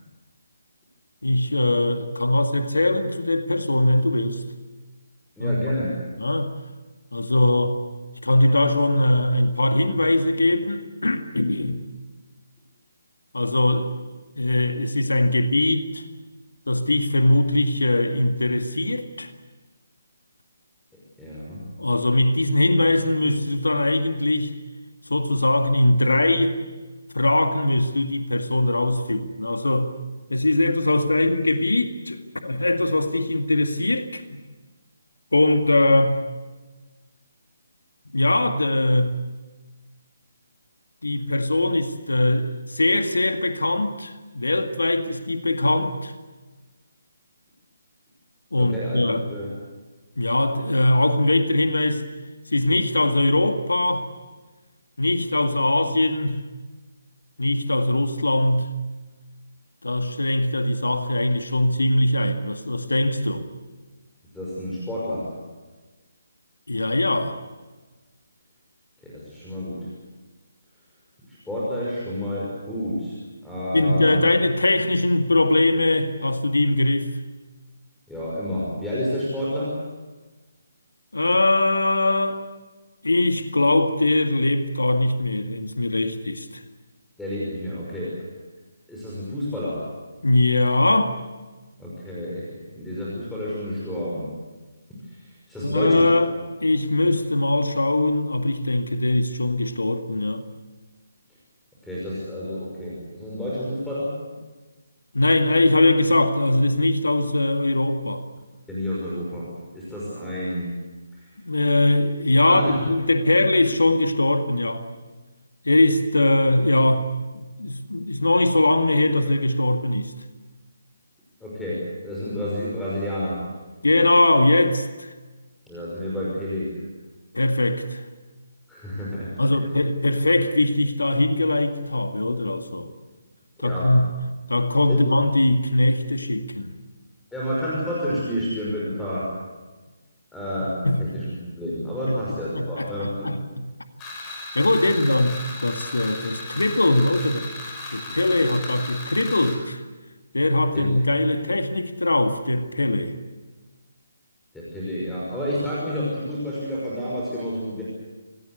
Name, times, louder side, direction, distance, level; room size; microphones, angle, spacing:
voice 1, 1.2-4.4 5.4-5.8 6.2-6.6 7.1-7.8 8.2-11.9 13.3-13.9 14.4-16.0 16.7-19.3 21.8-24.6 25.1-26.6 27.1-29.9 30.3-34.2 35.3-36.2 38.1-39.2 41.0-46.1 48.5-49.3 50.2-52.1 52.5-54.1 55.0-56.5 57.4-58.8 59.8-63.5 66.7-67.4 73.7-77.1 81.1-82.4 83.0-86.5 90.2-91.2 95.6-96.3 96.6-100.5 105.1-108.3 111.4-114.9 115.7-120.1 123.8-125.1 127.3-128.0 129.4-132.9 133.6-134.2 134.5-136.7 140.8-141.0 142.1-142.2 142.5-143.7 144.6-145.4 145.6-147.5 147.9-149.8 150.3-153.2, left 2 dB, 70° left, 2.0 m, -21 dB
voice 2, 5.4-5.9 21.2-21.7 48.6-49.0 49.3-49.5 64.3-65.3 69.0-69.9 71.3-74.2 78.1-79.8 87.2-88.2 88.9-89.9 91.8-94.4 95.1-96.1 101.8-104.2 108.7-110.7 111.2-111.3 112.5-112.8 113.2-113.3 121.4-123.5 125.7-126.7 128.7-129.3 133.6-134.0 134.9-135.0 137.3-139.3 140.3-143.3 144.8-145.0 150.7-150.9 154.5-157.8, equal, 5° left, 5.8 m, -29 dB
sound 1, 144.0-149.6, left 2 dB, 20° left, 5.8 m, -36 dB
27.5 x 19.5 x 8.2 m
figure-of-eight pair, 145°, 0 cm